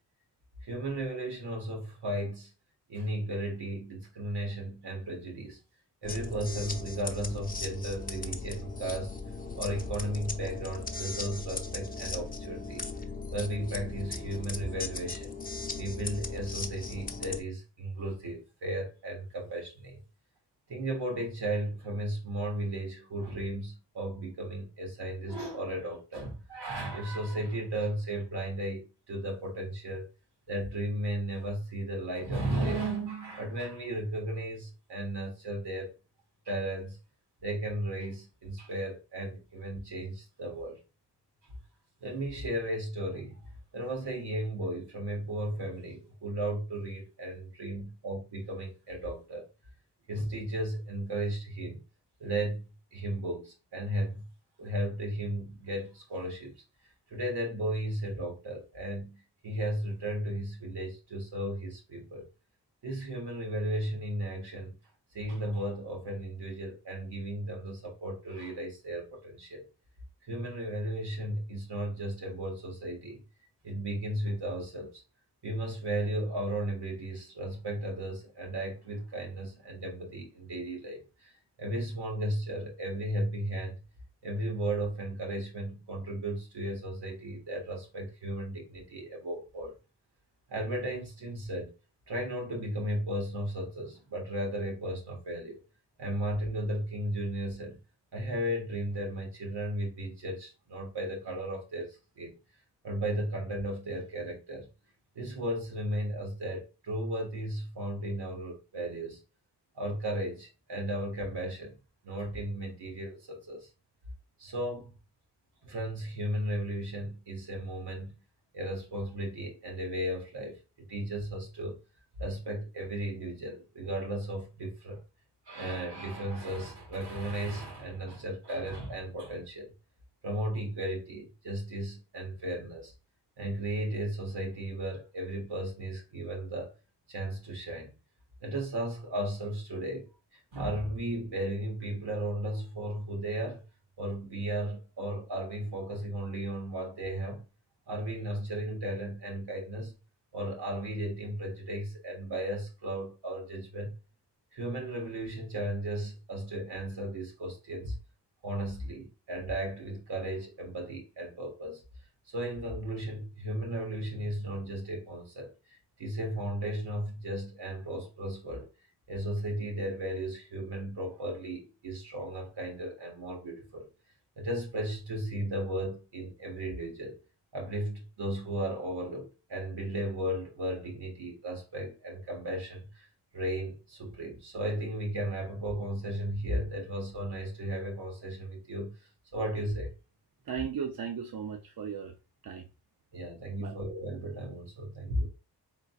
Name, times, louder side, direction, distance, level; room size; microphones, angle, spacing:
voice 1, 0.6-2.5 2.9-5.6 6.0-9.2 9.5-12.8 13.3-15.4 15.8-20.0 20.7-30.1 30.5-35.9 36.5-37.0 37.4-40.8 42.0-49.5 50.1-51.8 52.2-54.3 54.6-56.5 57.1-62.2 62.8-64.8 65.1-69.6 70.2-73.2 73.6-75.0 75.4-83.8 84.2-89.7 90.5-91.7 92.1-95.6 96.0-97.8 98.1-102.4 102.8-104.7 105.2-109.2 109.7-111.8 112.0-113.7 114.4-114.9 115.6-118.1 118.5-121.8 122.2-125.0 125.5-129.7 130.2-132.9 133.4-136.7 137.1-138.0 138.4-143.6 144.0-147.4 147.9-150.0 150.3-153.9 154.5-158.0 158.4-161.8 162.3-168.7 169.1-173.9 174.4-177.2 177.5-183.1 183.3-189.9 193.1-195.3, right 1 dB, 80° right, 1.7 m, -35 dB
sound 1, 6.0-17.4, left 3 dB, 20° left, 0.7 m, -38 dB
voice 2, 190.5-192.1 192.4-192.7 193.6-193.8, right 7 dB, 60° right, 0.6 m, -36 dB
4.3 x 3.9 x 2.3 m
cardioid pair, 70°, 40 cm